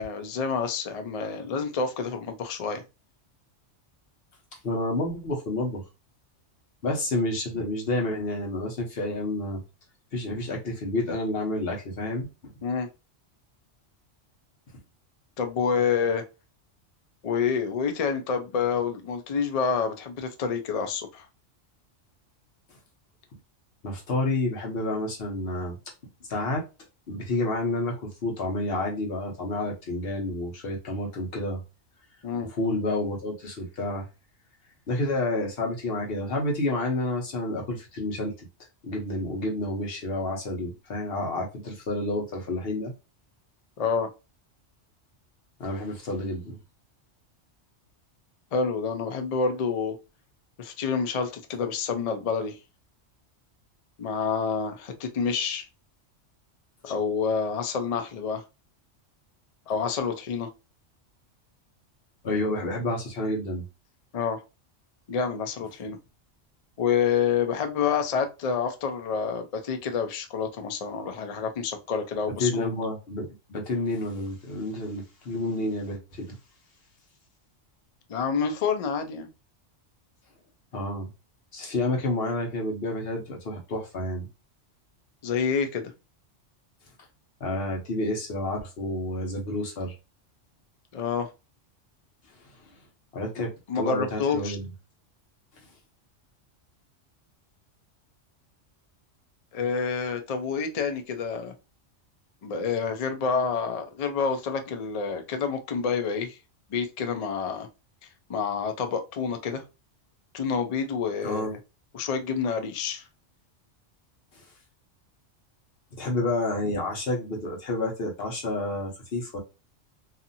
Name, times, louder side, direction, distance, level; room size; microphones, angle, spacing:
voice 1, 0.0-2.8 12.6-12.9 15.4-16.2 17.2-21.3 32.2-32.5 43.8-44.1 48.5-50.0 50.6-52.6 54.0-55.7 56.8-58.4 59.7-60.5 64.1-64.4 65.1-66.0 66.8-72.7 78.1-79.3 85.2-85.9 90.9-91.3 93.4-94.6 99.5-101.5 102.4-106.4 106.7-107.7 108.3-109.6 110.3-111.6 111.9-113.0, left 6 dB, 70° left, 0.3 m, -28 dB
voice 2, 4.6-5.8 6.8-9.6 10.1-12.3 23.8-25.8 26.3-26.6 27.1-31.6 32.5-34.1 34.9-38.3 38.8-42.9 45.6-46.6 62.2-63.6 72.4-76.3 80.7-81.1 81.5-84.3 87.4-89.9 93.1-93.5 93.7-94.7 111.2-111.5 116.0-119.4, left 2 dB, 55° left, 1.1 m, -29 dB
2.7 x 2.4 x 2.6 m
omnidirectional pair, 1.3 m